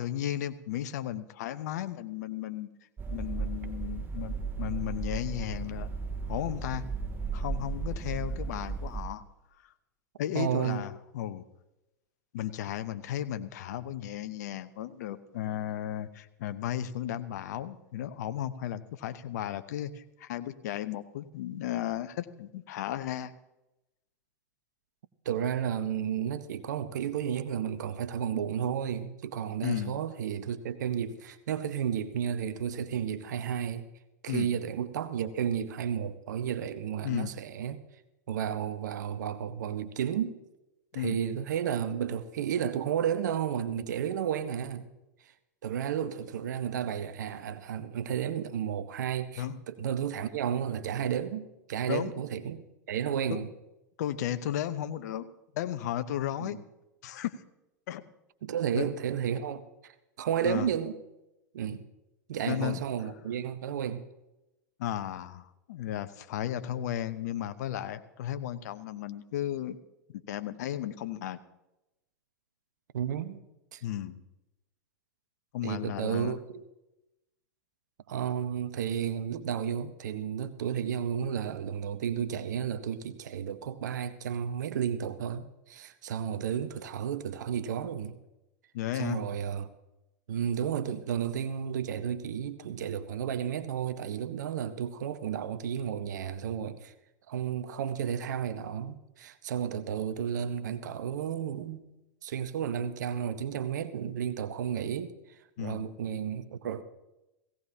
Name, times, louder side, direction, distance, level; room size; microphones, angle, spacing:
voice 1, 0.0-2.7 3.1-5.9 6.3-6.8 7.3-9.2 9.6-9.7 10.2-11.4 12.3-23.3 29.6-29.9 34.3-34.5 37.0-37.3 40.9-41.2 49.4-49.6 51.9-52.1 53.3-53.4 54.0-55.3 55.5-56.6 57.0-57.4 57.9-58.0 58.7-58.9 60.4-60.7 62.5-62.8 64.8-69.8 70.1-71.4 73.8-74.2 75.5-76.4 88.7-89.2 105.6-105.8, left 11 dB, 60° left, 0.9 m, -34 dB
sound 1, 3.0-9.1, right 4 dB, 20° right, 2.1 m, -35 dB
voice 2, 10.3-10.8 25.2-33.9 34.2-37.8 38.3-40.4 40.9-44.9 45.6-53.5 56.4-56.6 58.4-60.9 61.5-61.8 62.3-64.0 72.9-73.4 73.7-73.8 75.6-76.6 78.1-88.2 88.9-89.7 90.3-96.9 97.3-101.8 102.2-106.8, right 8 dB, 65° right, 0.9 m, -32 dB
17.0 x 17.0 x 2.8 m
hypercardioid pair, 95°, 10 cm